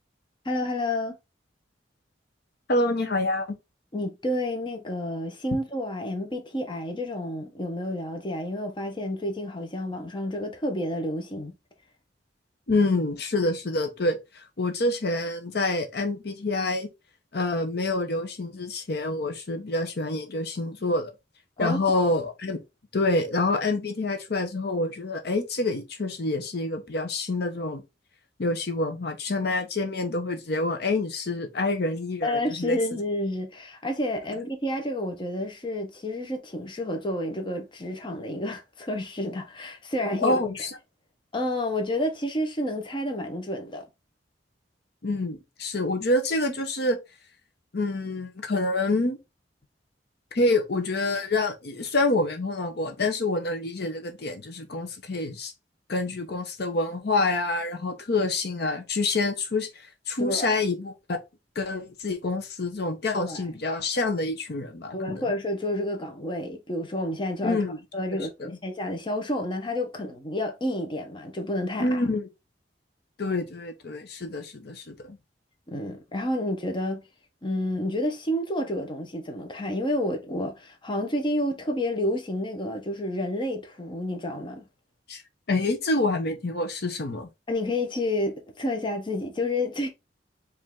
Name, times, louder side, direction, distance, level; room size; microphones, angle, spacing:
voice 1, 0.4-1.2 3.9-11.5 21.6-22.0 32.2-40.4 41.3-43.8 60.2-60.5 63.1-63.4 64.9-67.6 67.9-72.0 75.7-77.0 77.4-84.6 87.5-89.9, left 1 dB, 25° left, 0.9 m, -30 dB
voice 2, 2.7-3.5 12.7-16.9 17.3-21.1 21.6-22.6 22.9-27.8 28.4-32.8 40.2-40.7 45.0-47.0 47.7-49.2 50.3-55.5 55.9-59.7 60.1-61.2 61.6-65.3 67.4-67.8 68.4-68.5 71.8-72.3 73.2-75.0 85.1-85.2 85.5-87.3, left 2 dB, 60° left, 0.8 m, -27 dB
5.2 x 2.7 x 3.6 m
head